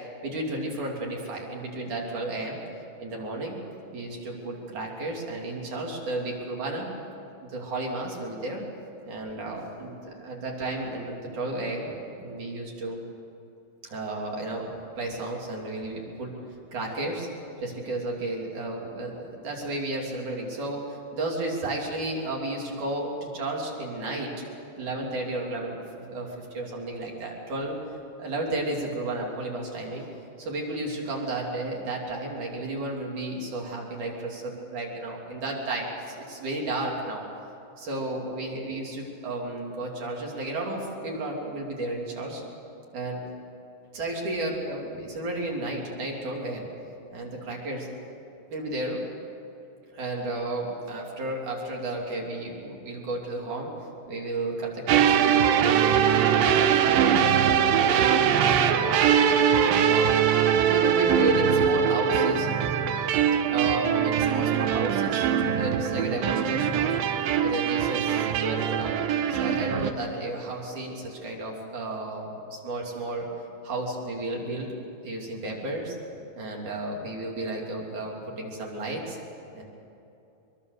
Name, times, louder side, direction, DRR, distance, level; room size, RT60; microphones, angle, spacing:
voice 1, 0.2-2.6 3.0-3.6 3.9-6.9 7.4-8.6 9.0-13.0 13.8-14.7 15.0-16.3 16.7-17.3 17.6-24.3 24.8-27.8 28.2-30.1 30.4-37.3 37.8-42.4 42.9-43.2 43.9-46.7 47.1-47.9 48.5-49.0 49.9-53.7 54.1-59.0 59.6-60.1 60.7-62.5 63.5-67.0 67.4-69.0 69.3-73.3 73.6-74.7 75.0-76.0 76.3-79.2 79.5-79.6, right 2 dB, 60° right, -1 dB, 4.8 m, -33 dB
Electric-guitar Improvisation in loop-machine. waw, 54.9-69.9, right 8 dB, 80° right, 2.7 m, -22 dB
24.5 x 22.5 x 7.0 m, 2.7 s
omnidirectional pair, 4.1 m